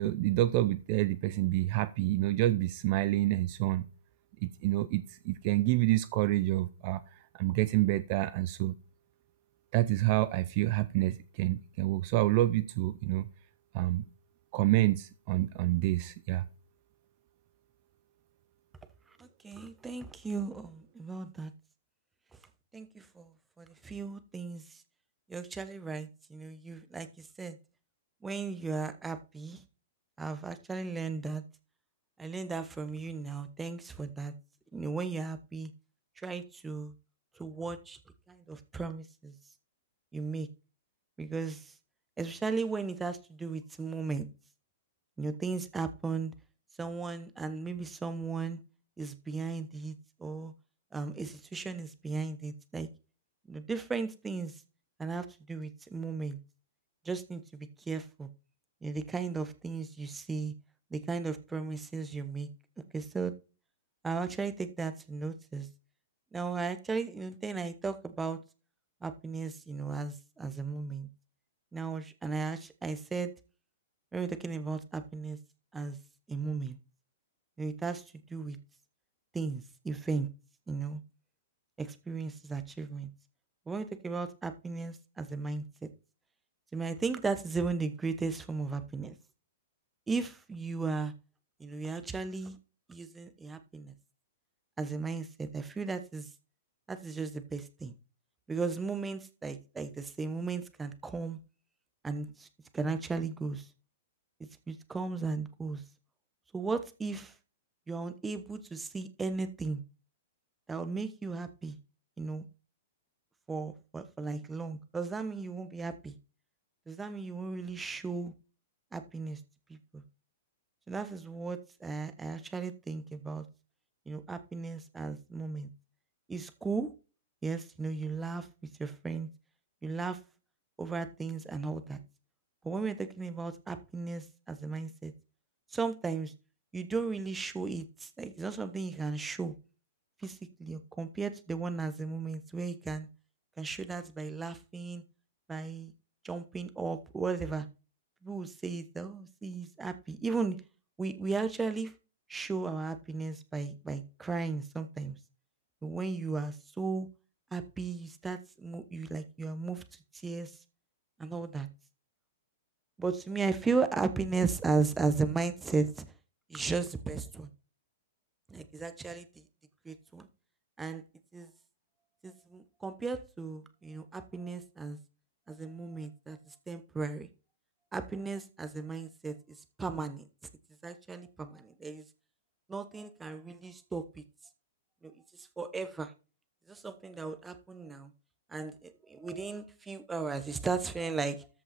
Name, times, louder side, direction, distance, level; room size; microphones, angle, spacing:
voice 1, 0.0-3.9 4.4-7.0 7.3-8.7 9.7-13.3 13.7-14.0 14.5-16.4, right 16 dB, 40° right, 0.6 m, -28 dB
voice 2, 19.2-21.5 22.3-22.4 22.7-24.8 25.3-27.6 28.2-29.6 30.2-31.4 32.2-34.3 34.7-35.7 36.2-36.9 37.4-38.0 38.3-39.3 40.1-40.5 41.2-41.7 42.2-44.3 45.2-46.3 46.8-48.6 49.0-49.9 50.2-50.5 50.9-52.9 53.5-54.5 55.0-56.4 57.0-58.3 58.8-60.5 60.9-62.5 62.9-63.3 64.0-65.7 66.3-68.4 69.0-71.1 71.7-73.3 74.1-75.4 75.7-76.0 76.3-76.8 77.6-78.0 78.3-78.6 79.3-80.3 80.7-81.0 81.8-83.1 83.7-85.9 86.7-89.2 90.1-91.1 91.6-92.6 92.9-93.9 94.8-96.3 96.9-97.9 98.5-101.4 102.0-102.5 102.7-103.7 104.7-105.8 106.5-107.3 107.9-109.8 110.7-111.8 112.2-112.4 113.5-116.2 116.9-118.3 118.9-119.4 119.9-120.0 120.9-123.4 124.1-125.7 126.3-126.9 127.4-128.5 128.8-129.3 129.8-130.2 130.8-132.0 132.6-135.1 135.7-136.3 136.7-139.5 140.2-143.1 143.6-145.0 145.5-145.9 146.2-147.7 148.2-150.6 151.0-151.9 152.3-155.2 155.8-157.1 157.5-159.8 160.1-160.6 161.2-161.7 163.0-166.0 166.5-167.5 168.5-169.3 169.8-170.3 170.8-171.0 171.3-171.5 172.2-175.0 175.5-177.3 177.9-180.2 180.8-182.0 182.7-184.2 185.0-186.1 186.7-188.1 188.5-191.5, right 4 dB, 10° right, 1.0 m, -36 dB
13.5 x 5.5 x 4.2 m
hypercardioid pair, 150°, 0 cm